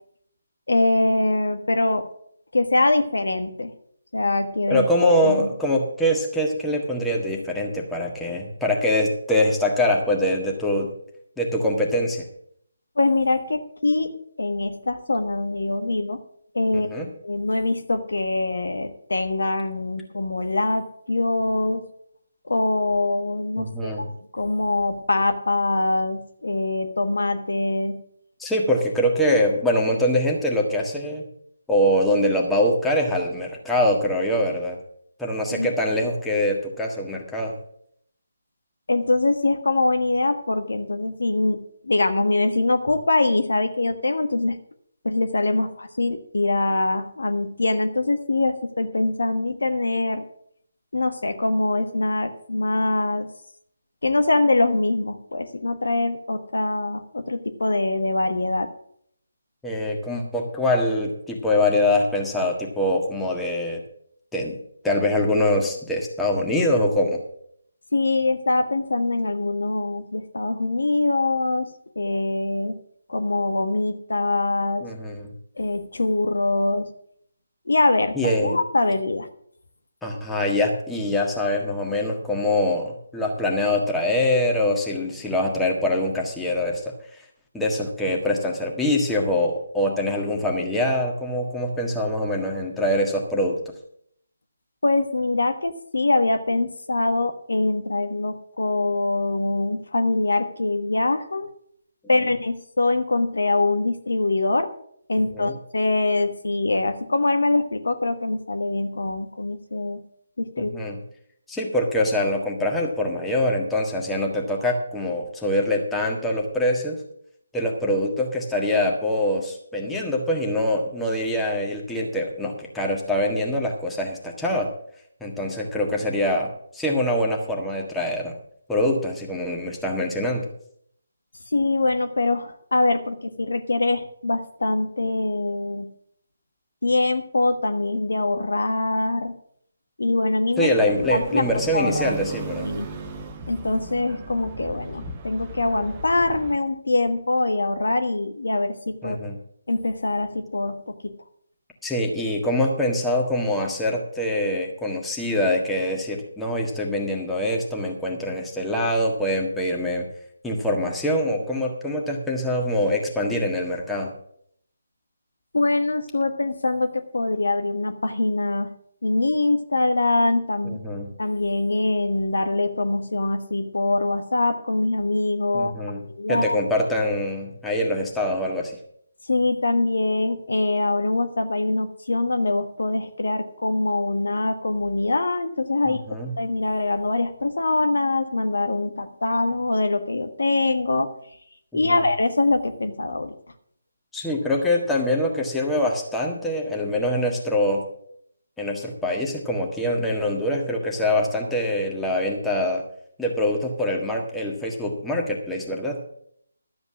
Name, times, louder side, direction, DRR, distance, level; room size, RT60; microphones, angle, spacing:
voice 1, 0.7-2.1 2.5-3.7 4.1-4.8 5.2-5.5 13.0-16.2 16.5-16.9 17.2-21.8 22.5-24.1 24.3-28.0 35.5-35.7 38.9-44.6 45.0-50.2 50.9-53.3 54.0-58.7 67.9-71.7 71.9-72.8 73.1-74.9 75.6-76.9 77.7-79.3 94.8-101.5 102.1-104.7 105.1-110.0 110.4-110.7 131.5-135.9 136.8-139.3 140.0-140.7 141.1-142.1 142.6-142.9 143.5-149.2 149.7-150.9 165.5-168.7 169.0-170.8 171.2-175.7 176.1-176.6 179.3-186.0 186.4-191.1 191.7-193.3, left 2 dB, 65° left, 8 dB, 1.3 m, -23 dB
voice 2, 4.7-10.9 11.4-12.2 16.7-17.1 23.6-24.1 28.4-31.3 31.7-34.8 35.2-37.5 59.6-63.8 64.3-64.6 64.8-67.2 74.8-75.3 78.2-78.6 80.0-87.2 87.5-93.6 105.3-105.5 110.6-111.0 111.5-117.0 117.5-124.7 125.2-128.3 128.7-130.5 140.6-142.7 149.0-149.4 151.8-160.1 160.4-164.1 170.6-171.1 175.5-176.0 176.3-178.8 185.8-186.3 191.7-192.0 194.1-197.8 198.6-202.8 203.2-206.0, left 1 dB, 5° left, -1 dB, 1.6 m, -24 dB
sound 1, 140.8-146.6, right 4 dB, 20° right, 1.1 m, -37 dB
12.5 x 8.1 x 6.1 m, 0.66 s
figure-of-eight pair, 145°, 0 cm